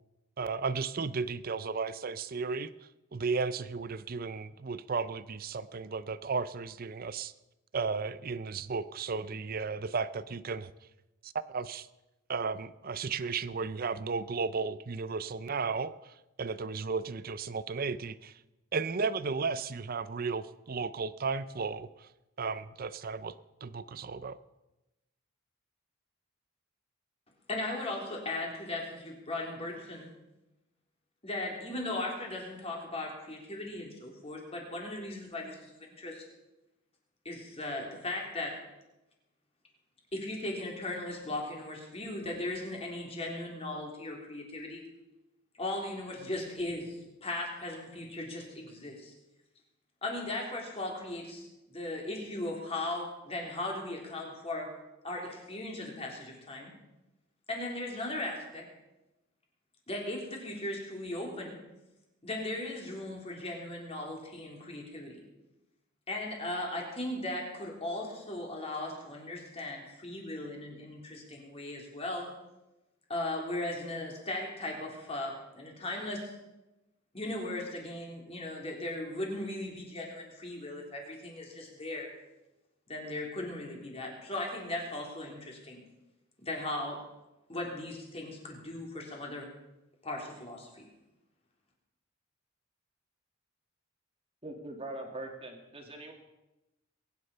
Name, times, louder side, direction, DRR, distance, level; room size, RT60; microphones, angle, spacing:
voice 1, 0.4-2.7 3.1-7.3 7.7-10.7 11.2-11.9 12.3-18.3 18.7-22.1 22.4-23.3 23.6-24.4, right 4 dB, 45° right, 15 dB, 0.5 m, -34 dB
voice 2, 27.5-30.1 31.2-36.2 37.3-38.6 40.1-44.8 45.6-49.1 50.0-54.7 55.0-56.7 57.5-58.7 59.9-61.6 62.2-65.2 66.1-72.3 73.1-76.3 77.1-82.1 82.9-85.8 86.4-87.1 87.5-89.5 90.0-90.9, left 1 dB, 30° left, 0 dB, 3.5 m, -37 dB
voice 3, 94.4-96.1, right 2 dB, 25° right, 3 dB, 2.4 m, -42 dB
22.0 x 9.7 x 5.6 m, 0.98 s
head